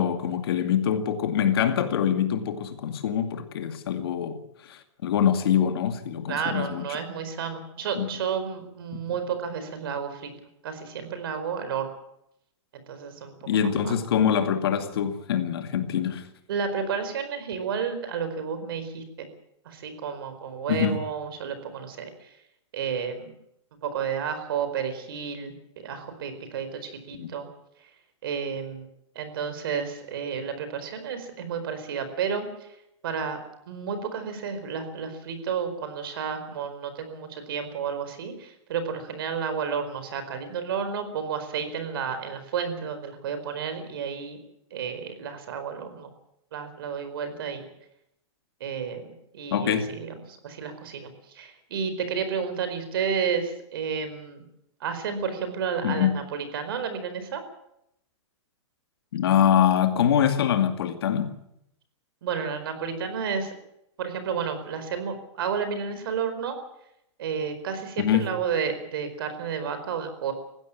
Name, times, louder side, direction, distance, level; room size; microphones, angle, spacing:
voice 1, 0.0-6.8 8.0-8.1 13.4-16.2 20.7-21.0 27.1-27.3 49.5-49.9 55.8-56.2 59.1-61.4 68.0-68.3, left 9 dB, 50° left, 2.3 m, -24 dB
voice 2, 6.3-10.3 10.6-11.9 12.7-13.4 13.6-14.0 16.5-19.3 19.6-22.3 22.7-23.3 23.8-27.5 28.2-28.9 29.1-32.7 33.0-33.4 33.7-44.4 44.7-46.1 46.5-47.6 48.6-54.4 54.8-57.4 62.2-63.5 64.0-66.6 67.2-70.3, right 6 dB, 50° right, 4.6 m, -31 dB
20.0 x 15.5 x 8.7 m
hypercardioid pair, 180°, 16 cm